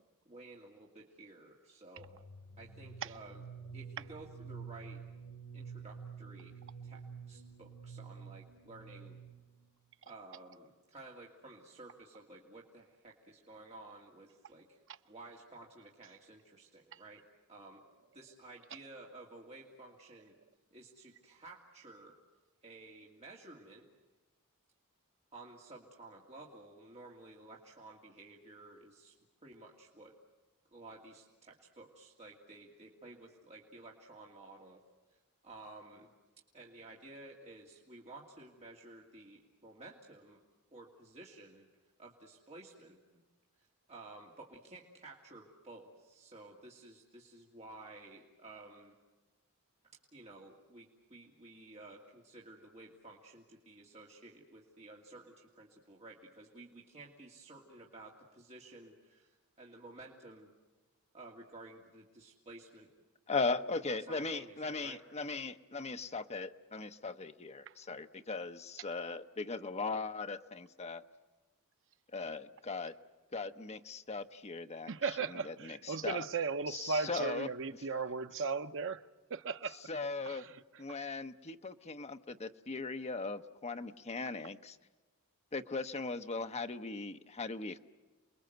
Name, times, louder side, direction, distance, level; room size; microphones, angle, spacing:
voice 1, 0.3-2.2 2.6-3.4 3.7-5.0 5.5-9.2 10.1-14.8 15.1-17.2 17.5-17.8 18.1-20.3 20.7-22.1 22.6-23.9 25.3-29.1 29.4-30.1 30.7-34.8 35.1-36.1 36.5-40.4 40.7-41.7 42.0-43.2 43.6-48.9 50.1-60.5 61.1-62.9 64.0-65.0, right 2 dB, 30° right, 2.4 m, -53 dB
sound 1, 2.0-9.6, right 5 dB, 65° left, 3.0 m, -49 dB
voice 2, 63.3-71.0 72.1-72.9 73.3-76.2 76.7-77.5 79.9-80.4 80.8-84.8 85.5-87.8, left 3 dB, 30° left, 0.9 m, -39 dB
voice 3, 74.9-79.0 79.3-79.8 80.3-80.6 80.9-81.0, right 4 dB, 60° right, 0.9 m, -36 dB
29.5 x 21.5 x 8.0 m
head